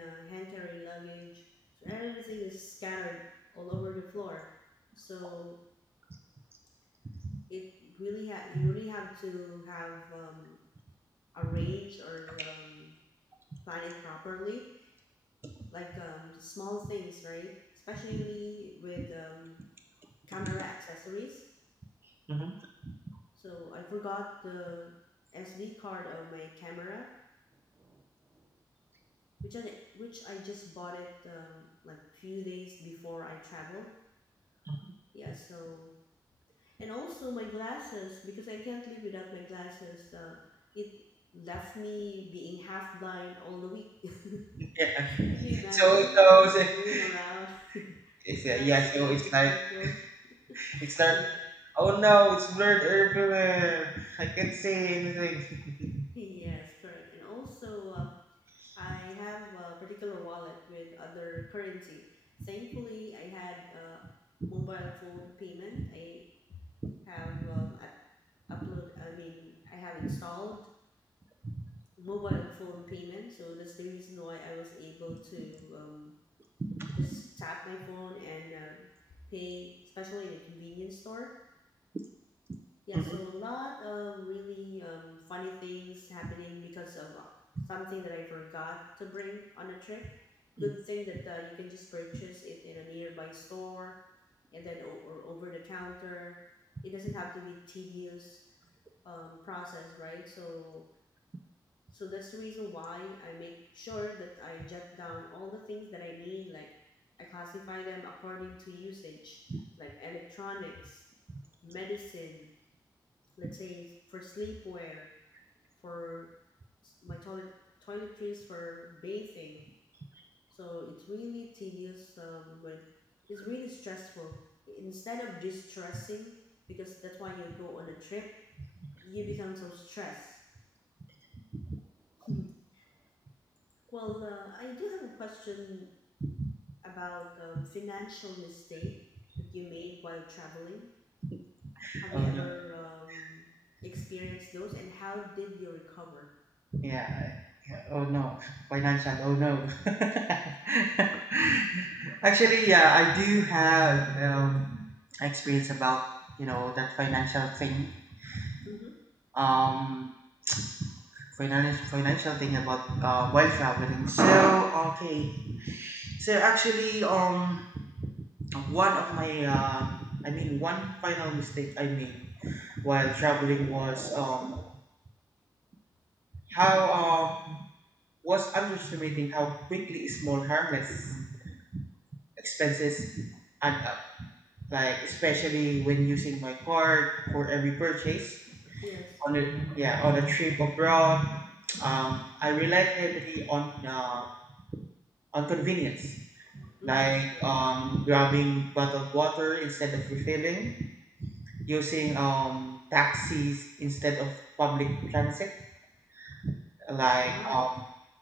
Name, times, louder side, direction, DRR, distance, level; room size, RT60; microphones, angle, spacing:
voice 1, 0.0-1.4 1.8-3.2 3.5-4.4 5.0-5.6 7.5-10.6 11.3-13.0 13.7-14.9 15.7-17.5 17.9-19.6 20.3-21.4 23.4-24.9 25.3-27.1 29.4-33.9 35.1-35.9 36.6-40.4 40.7-41.0 41.3-44.4 45.0-46.2 46.7-48.7 48.9-49.9 50.7-51.4 56.1-58.1 58.5-62.0 62.4-64.0 64.5-66.2 66.5-66.6 67.1-67.9 68.5-70.6 72.0-76.1 77.0-78.9 79.3-81.3 82.9-87.2 87.7-90.0 90.6-93.9 94.5-96.3 96.8-98.4 99.0-100.8 101.9-106.7 107.3-109.4 109.8-111.0 111.6-112.5 113.4-115.1 115.8-116.3 116.8-117.5 117.8-119.7 120.6-122.8 123.3-124.3 124.7-126.3 126.7-128.2 129.0-130.4 132.2-132.4 132.7-132.8 133.9-135.9 136.8-138.9 139.5-140.9 142.0-143.5 143.8-146.3 158.6-158.9 188.8-189.2 196.6-197.5 207.2-207.7, left 3 dB, 75° left, 0 dB, 1.2 m, -43 dB
voice 2, 44.6-47.1 48.3-49.5 49.8-50.0 50.5-51.2 51.7-56.0 58.6-58.8 65.7-65.9 67.5-67.7 68.6-68.7 70.0-70.1 71.4-71.6 76.7-77.1 82.9-83.2 109.5-109.6 136.2-136.5 141.8-142.5 143.1-143.3 146.7-147.4 147.6-154.8 155.1-156.0 156.4-157.9 158.2-158.8 159.3-160.1 160.5-167.6 168.0-168.1 168.5-174.6 176.5-177.6 178.2-181.8 182.4-183.2 183.6-184.0 184.7-188.4 188.7-188.9 189.2-191.4 191.7-194.3 195.3-196.2 196.5-200.7 201.2-201.3 201.6-204.3 204.6-205.5 206.2-206.5 206.8-207.7, right 3 dB, 30° right, 3 dB, 0.5 m, -27 dB
6.1 x 4.1 x 4.6 m, 0.85 s
wide cardioid pair, 155°, 8 cm